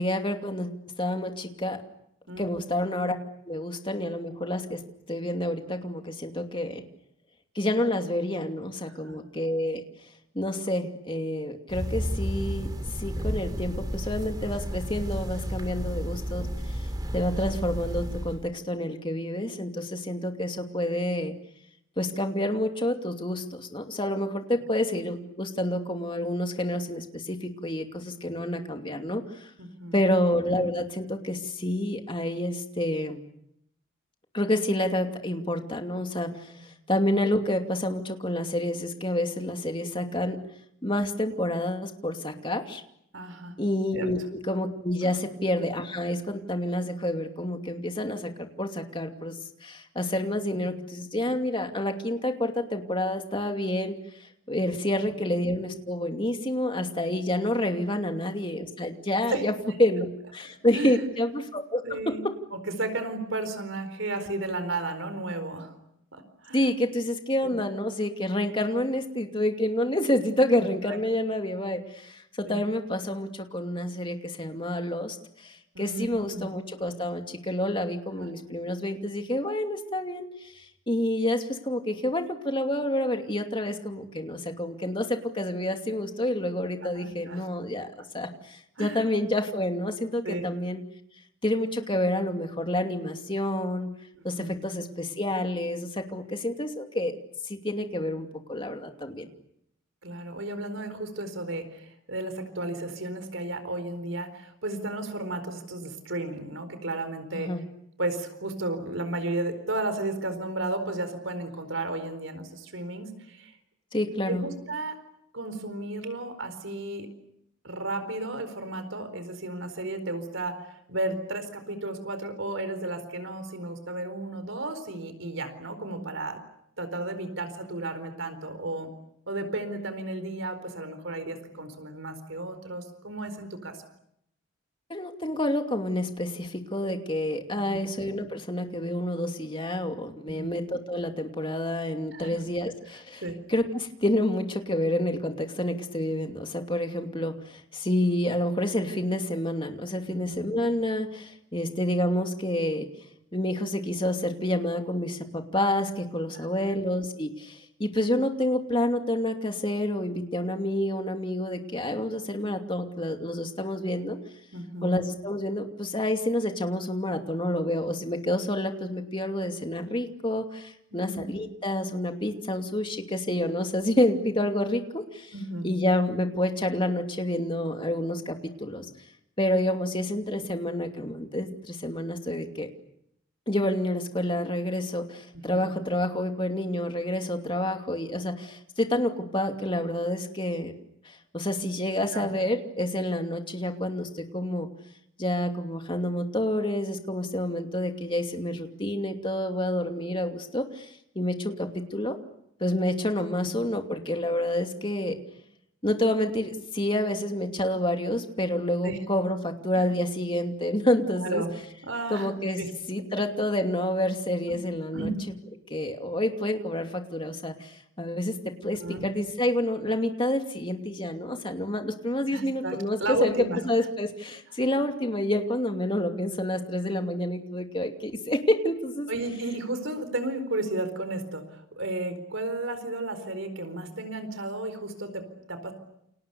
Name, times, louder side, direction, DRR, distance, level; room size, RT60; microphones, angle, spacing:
voice 1, 0.0-1.8 2.4-3.2 3.4-4.8 5.1-6.8 7.5-9.8 10.3-16.8 17.1-21.3 22.0-29.5 29.9-33.2 34.3-40.4 40.8-42.8 43.6-59.5 59.8-60.1 60.3-62.0 66.5-87.9 88.1-90.8 91.4-93.9 94.2-97.1 97.5-99.3 107.3-107.6 113.9-114.5 134.9-143.2 143.5-152.9 153.3-164.2 164.8-175.3 175.6-178.9 179.4-182.7 183.5-190.7 191.0-194.7 195.2-202.2 202.6-205.2 205.8-211.4 212.1-212.6 212.9-215.1 215.7-223.3 223.6-229.1, left 1 dB, 25° left, 5 dB, 2.7 m, -28 dB
voice 2, 2.3-2.6 8.9-9.2 15.7-15.8 29.6-30.0 43.1-43.5 43.9-44.1 45.0-45.1 50.5-50.6 54.7-54.8 55.1-55.2 59.3-59.4 60.7-61.0 61.8-62.2 62.5-65.7 66.1-66.6 67.4-67.6 70.5-71.0 72.4-72.6 75.7-76.5 78.2-78.3 86.9-87.4 88.8-89.1 90.2-90.4 94.1-94.6 100.0-107.5 108.0-113.5 114.3-115.0 115.3-117.1 117.6-126.4 126.8-128.9 129.3-133.8 137.6-137.9 140.3-140.6 142.1-142.3 143.2-143.4 150.1-150.4 156.3-156.7 164.5-164.9 170.9-171.2 175.3-175.7 185.3-185.7 192.1-192.3 208.8-209.0 209.7-209.8 211.2-211.5 211.8-212.3 212.6-212.7 214.5-214.6 214.9-215.2 218.8-219.1 222.3-223.6 229.1-235.7, right 2 dB, 75° right, 10 dB, 4.4 m, -33 dB
sound 1, 11.7-18.4, equal, 20° right, 2.8 m, -32 dB
29.5 x 28.5 x 7.0 m, 0.76 s
head